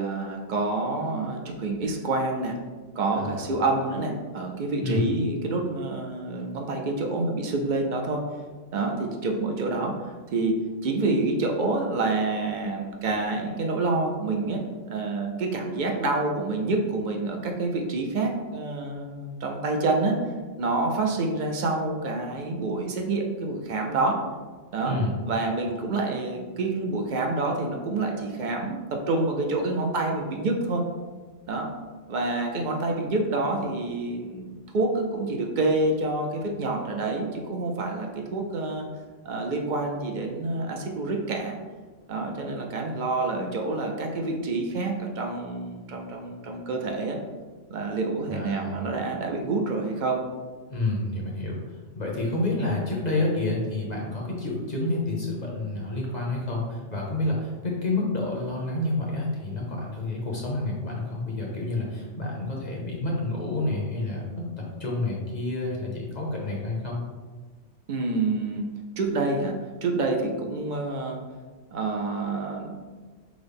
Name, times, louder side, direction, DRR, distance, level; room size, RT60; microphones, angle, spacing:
voice 1, 0.0-2.6 3.0-8.2 8.7-10.6 10.8-20.2 20.6-24.2 24.7-25.0 25.3-30.8 31.5-31.7 32.1-38.9 39.2-41.6 42.1-47.2 47.7-50.3 67.9-68.6 69.0-69.6 69.8-71.2 71.7-72.7, right 3 dB, 60° right, 2 dB, 0.5 m, -27 dB
voice 2, 3.2-3.5 4.8-5.0 24.9-25.1 48.3-48.8 50.7-51.6 51.9-67.0, left 2 dB, 40° left, -2 dB, 0.7 m, -29 dB
6.1 x 2.1 x 3.4 m, 1.4 s
omnidirectional pair, 1.4 m